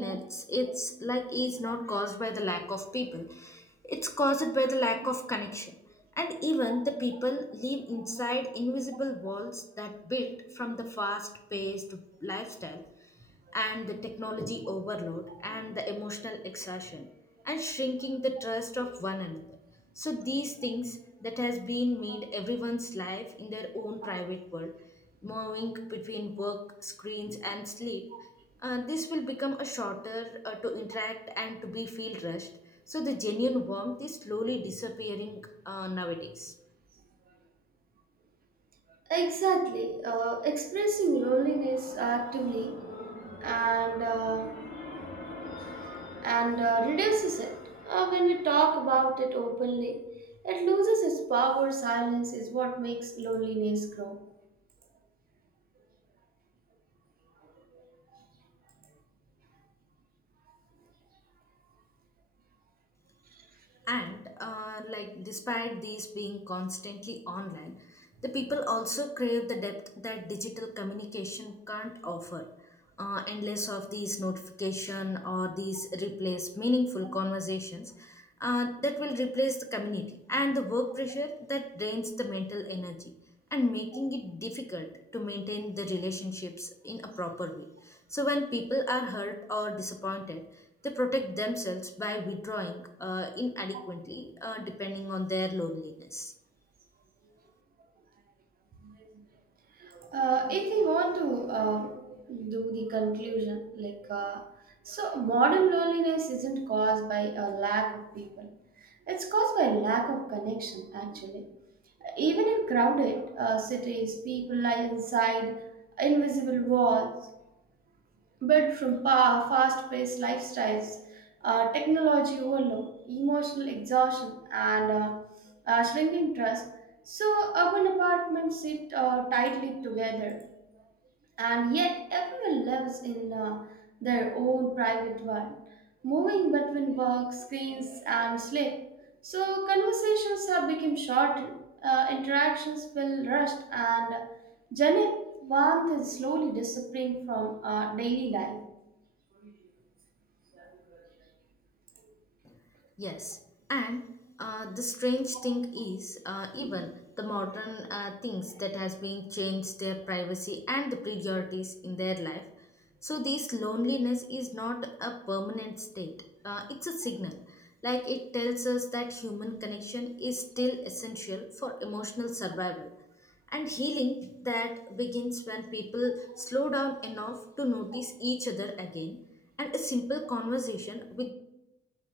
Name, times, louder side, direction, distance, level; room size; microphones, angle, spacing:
voice 1, 0.0-5.7 6.2-13.1 13.5-19.6 20.0-24.7 25.2-28.0 28.6-32.5 32.9-36.5 63.9-72.4 73.0-83.1 83.5-96.3 152.5-152.6 153.0-153.4 153.7-154.1 154.4-162.4 163.0-166.2 166.4-172.9 173.5-179.2 179.6-181.3, left 1 dB, 15° left, 0.4 m, -33 dB
voice 2, 39.1-42.8 43.4-44.6 46.2-47.6 47.8-50.1 50.4-54.2 57.7-57.8 98.8-98.9 99.8-104.4 104.9-108.5 109.1-111.4 112.0-115.6 116.0-117.2 118.4-125.2 125.7-126.7 127.1-130.4 131.4-133.6 134.0-135.6 136.0-138.8 139.2-141.6 141.8-144.3 144.7-148.6 149.4-149.5 150.6-151.0 156.6-156.7, right 5 dB, 50° right, 0.7 m, -28 dB
sound 1, 40.7-49.5, left 2 dB, 45° left, 1.6 m, -44 dB
4.1 x 2.4 x 4.5 m
cardioid pair, 90°, 20 cm